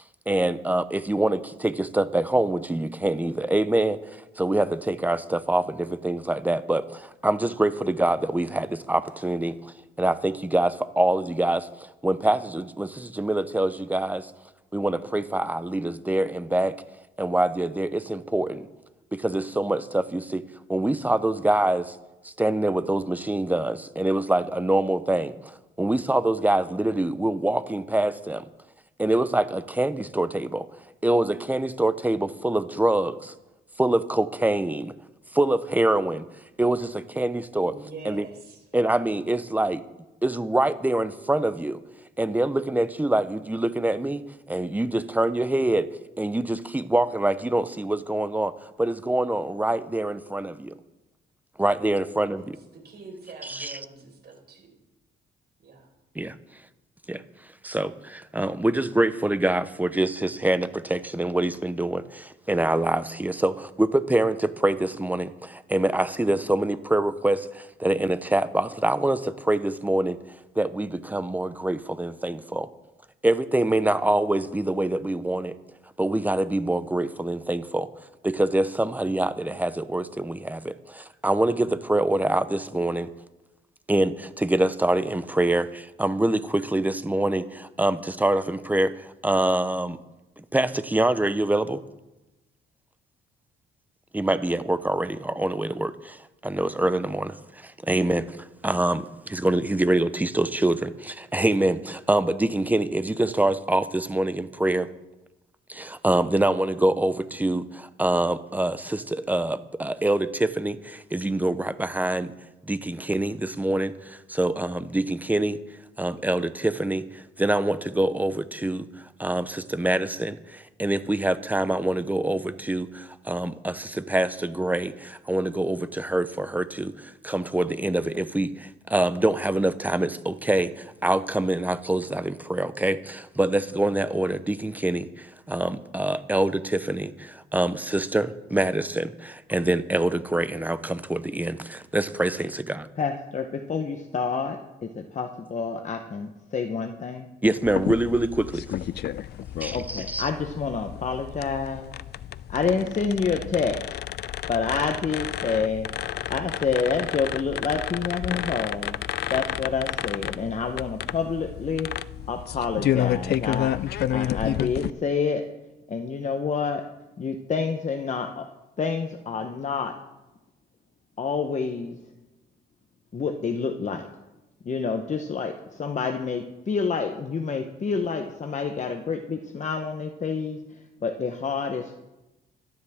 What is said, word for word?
And uh, if you want to take your stuff back home with you, you can't either. Amen. So we have to take our stuff off and different things like that. But I'm just grateful to God that we've had this opportunity. And I thank you guys for all of you guys. When Pastor, when Sister Jamila tells you guys, we want to pray for our leaders there and back. And while they're there, it's important because there's so much stuff you see. When we saw those guys standing there with those machine guns, and it was like a normal thing. When we saw those guys, literally, we're walking past them. And it was like a candy store table. It was a candy store table full of drugs, full of cocaine, full of heroin. It was just a candy store. Yes. And, they, and I mean, it's like, it's right there in front of you. And they're looking at you like you, you looking at me, and you just turn your head and you just keep walking like you don't see what's going on. But it's going on right there in front of you. Right there in front of you. The kids have drugs and stuff too. Yeah. Yeah. Yeah. So um, we're just grateful to God for just his hand of protection and what he's been doing in our lives here. So we're preparing to pray this morning. Amen. I see there's so many prayer requests that are in the chat box, but I want us to pray this morning that we become more grateful than thankful. Everything may not always be the way that we want it, but we got to be more grateful than thankful because there's somebody out there that has it worse than we have it. I want to give the prayer order out this morning. And to get us started in prayer, um, really quickly this morning, um, to start off in prayer, um, Pastor Keandra, are you available? He might be at work already or on the way to work. I know it's early in the morning. Amen. Um, he's going to he's getting ready to go teach those children. Amen. Um, but Deacon Kenny, if you can start us off this morning in prayer, um, then I want to go over to um, uh, Sister uh, uh, Elder Tiffany. If you can go right behind Deacon Kenny this morning. So um, Deacon Kenny, um, Elder Tiffany. Then I want to go over to um, Sister Madison. And if we have time, I want to go over to um, Assistant Pastor Gray. I want to go over to her for her to come toward the end of it. If we um, don't have enough time, it's okay. I'll come in and I'll close it out in prayer, okay? But let's go in that order. Deacon Kenny, um, uh, Elder Tiffany, Um, Sister Madison, and then Elder Gray, and I'll come toward the end. Let's pray, saints of God. Pastor, before you start, is it possible I can say one thing? Yes, ma'am, really, really quickly. Squeaky chair. Okay, I just want to apologize. I didn't send you a text, but I did say, I said, that joker looked like he having balls. That's what I said, and I want to publicly apologize. Do another take I, of that and try to read it. I, I did say it, and you know what? You things are not things are not always what they look like. You know, just like somebody may feel like you may feel like somebody got a great big smile on their face, but their heart is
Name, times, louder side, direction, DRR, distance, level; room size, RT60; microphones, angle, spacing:
voice 1, 0.0-14.3 14.7-16.8 17.2-18.7 19.1-22.0 22.2-28.5 29.0-30.7 31.0-33.3 33.8-34.9 35.3-36.2 36.6-37.7 38.0-38.3 38.7-39.8 40.2-41.8 42.2-45.9 46.2-48.5 48.8-50.7 51.6-52.6 53.4-53.8 56.1-56.3 57.1-57.2 57.6-70.2 70.6-72.7 73.2-75.6 76.0-77.9 78.2-83.1 83.9-90.0 90.4-91.8 94.1-104.9 105.7-112.3 112.6-115.6 116.0-142.9 147.4-148.8 149.6-150.3, right 1 dB, 10° right, 14 dB, 0.7 m, -25 dB
voice 2, 37.6-38.6 52.8-54.8 55.6-55.9, right 4 dB, 55° right, 1 dB, 4.6 m, -44 dB
voice 3, 143.0-147.3 149.7-151.9 152.5-154.0 154.5-155.9 156.3-159.0 159.3-165.4 165.9-166.8 167.2-168.5 168.8-170.0 171.2-172.0 173.1-174.1 174.6-180.6 181.0-181.9, left 5 dB, 35° left, 6 dB, 1.0 m, -28 dB
sound 1, 147.6-164.9, left 12 dB, 55° left, 0.4 m, -31 dB
17.5 x 12.5 x 3.6 m, 1.0 s
cardioid pair, 90°, 20 cm